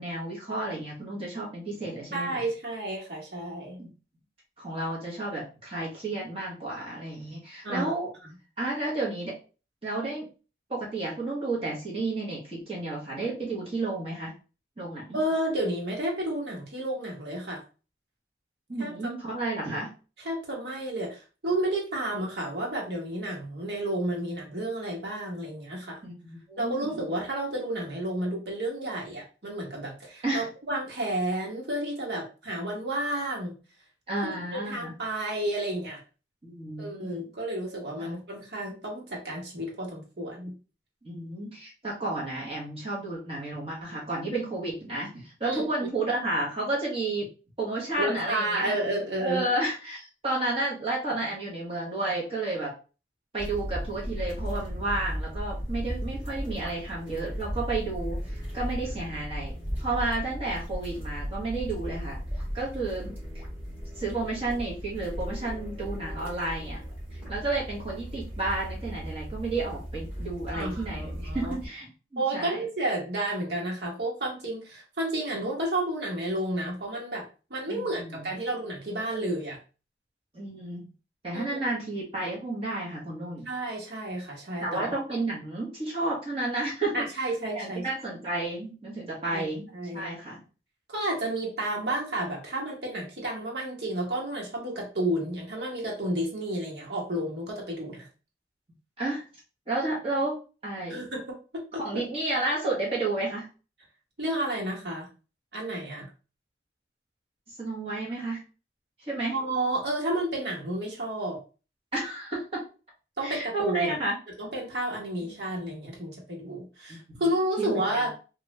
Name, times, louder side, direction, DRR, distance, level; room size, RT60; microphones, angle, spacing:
voice 1, 0.0-2.4 3.8-3.9 4.6-8.1 8.6-9.3 9.8-10.3 10.7-14.3 14.8-15.2 18.7-19.9 26.0-27.1 30.2-30.5 34.1-34.9 36.4-37.3 38.0-38.2 41.0-47.3 47.6-48.8 49.2-52.7 53.3-59.5 59.8-62.2 62.5-63.2 63.9-66.8 67.1-72.6 77.7-78.3 80.3-80.9 81.2-83.5 84.6-86.9 87.5-90.4 99.0-99.2 99.7-101.0 101.7-103.4 107.6-108.4 109.1-109.4 111.9-112.6 113.2-114.1 115.2-115.3 117.1-117.2 117.6-118.0, right 2 dB, 35° right, -5 dB, 1.0 m, -32 dB
voice 2, 2.1-3.8 7.6-7.9 15.1-17.6 18.8-18.9 20.2-26.0 26.6-33.5 34.2-36.0 36.8-40.5 45.4-45.6 48.0-49.5 70.5-71.5 72.2-77.2 77.5-79.6 81.3-81.6 83.4-84.9 86.9-87.8 89.3-89.4 89.7-90.1 90.9-98.1 100.9-102.0 104.2-105.1 105.5-106.1 109.3-111.4 113.2-113.9 114.4-118.1, right 1 dB, 75° right, -2 dB, 1.2 m, -31 dB
sound 1, 53.4-71.7, equal, 10° right, 1.6 m, -36 dB
2.9 x 2.4 x 3.1 m, 0.35 s
head